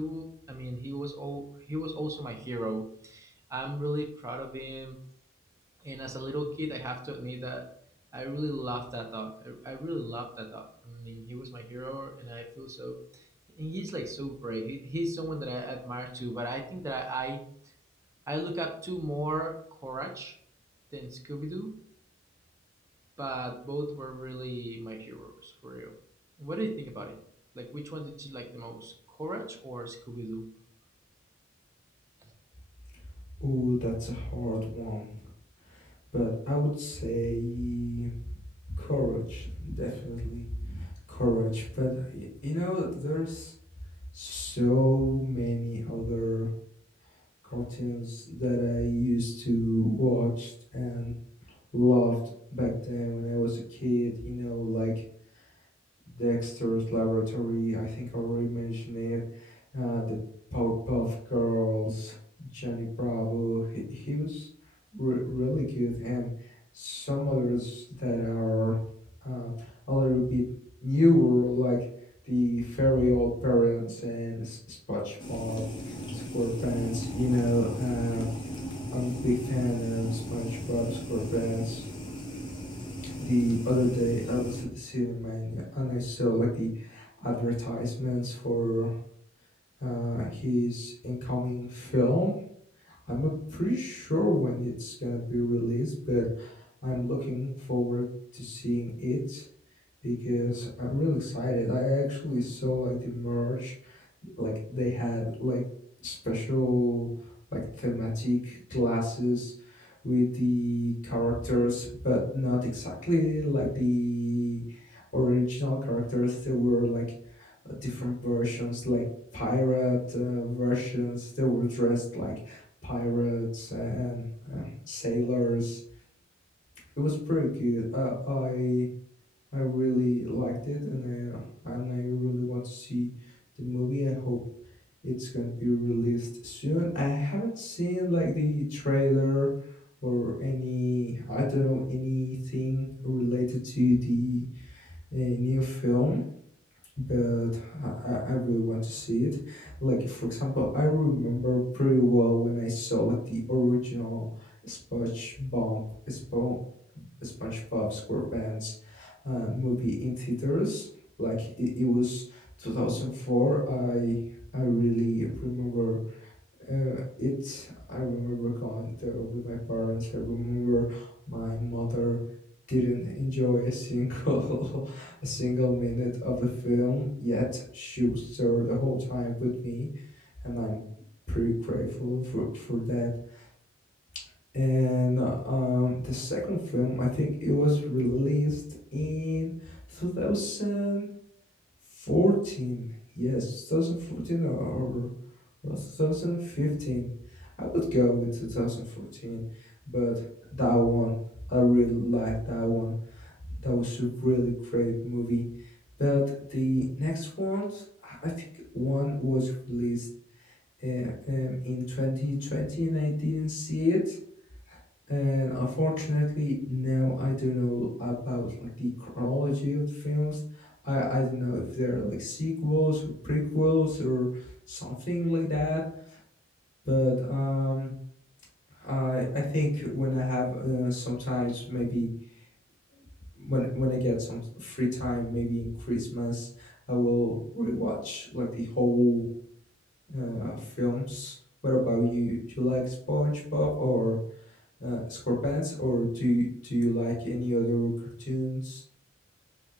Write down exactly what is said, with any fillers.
Who, I mean, he was all he was also my hero. I'm really proud of him. And as a little kid, I have to admit that I really loved that dog. I, I really loved that dog. I mean, he was my hero, and I feel so. And he's like so brave. He, he's someone that I admire too. But I think that I I look up to more Courage than Scooby Doo. But both were really my heroes for real. What do you think about it? Like, which one did you like the most, Courage or Scooby Doo? Oh, that's a hard one. But I would say courage, definitely courage. But y- you know, there's so many other cartoons that I used to watch and loved back then when I was a kid. You know, like Dexter's Laboratory. I think I already mentioned it. Uh, the Powerpuff Girls, Johnny Bravo. He, he was re- really good, and some others that are uh, a little bit newer, like the Fairy Old Parents and S- SpongeBob SquarePants. You know, uh, I'm a big fan of SpongeBob SquarePants. The other day I was at the cinema and, and I saw like the advertisements for uh, his incoming film. I'm not pretty sure when it's gonna be released, but I'm looking forward to seeing it because I'm really excited. I actually saw like the merch, like they had like special like thematic glasses with the characters, but not exactly like the original characters. There were like uh, different versions, like pirate uh, versions. They were dressed like pirates and uh, sailors. It was pretty good. Uh, I I really liked it, and I and I really want to see the movie. I hope it's gonna be released soon. I haven't seen like the trailer or any I don't know anything related to the uh, new film, but I, I I really want to see it. Like for example, I remember pretty well when I saw like the original SpongeBob, Spo- SpongeBob SquarePants uh, movie in theaters. Like it, it was two thousand four. I I really remember uh, it. I remember going there with my parents. I remember my mother didn't enjoy a single a single minute of the film. Yet she was there the whole time with me, and I'm pretty grateful for for that. And um, the second film, I think it was released in two thousand fourteen. Yes, twenty fourteen or, or twenty fifteen. I would go with two thousand fourteen, but that one, I really like that one. That was a really great movie. But the next ones, I think one was released uh, um, in twenty twenty and I didn't see it. And unfortunately, now I don't know about like the chronology of the films. I, I don't know if they're like sequels or prequels or something like that. But um, I I think when I have uh, sometimes maybe when when I get some free time, maybe in Christmas, I will rewatch like the whole uh, films. What about you? Do you like SpongeBob or uh, SquarePants, or do you, do you like any other cartoons?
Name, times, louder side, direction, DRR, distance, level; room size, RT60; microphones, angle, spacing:
voice 1, 0.0-5.0 5.8-7.7 8.1-17.7 18.3-20.4 20.9-21.8 23.2-26.0 26.4-27.2 27.5-30.5 32.2-32.3, right 1 dB, 15° right, 4 dB, 0.4 m, -36 dB
voice 2, 33.4-35.0 35.7-35.8 36.1-38.1 38.7-43.5 44.1-46.5 47.4-51.1 51.7-54.9 56.1-60.2 60.5-62.2 62.5-64.5 64.9-66.3 66.7-68.8 69.2-70.4 70.8-71.8 72.3-78.3 78.9-81.8 83.2-88.9 89.8-92.3 92.9-98.1 98.3-99.4 100.0-105.6 106.0-107.1 107.5-117.0 117.4-119.0 119.3-125.8 127.0-128.9 129.5-133.1 133.6-134.4 135.0-139.5 140.0-146.2 147.1-155.8 156.1-156.5 156.9-160.9 161.2-164.2 164.5-166.3 166.7-172.2 172.7-179.9 180.4-180.8 181.3-183.5 184.5-188.6 188.9-191.1 192.0-192.9 193.1-195.1 195.6-200.2 200.6-201.1 201.5-203.3 203.6-205.4 206.0-206.2 206.5-208.3 208.7-210.1 210.8-214.2 214.7-214.8 215.1-225.8 226.1-226.2 226.8-228.0 228.8-232.1 233.4-239.3 240.1-241.4 241.6-244.2 244.8-248.8, left 1 dB, 40° left, -4 dB, 1.1 m, -28 dB
sound 1, 75.2-84.6, equal, 25° left, 0.6 m, -37 dB
3.5 x 2.7 x 2.9 m, 0.66 s
head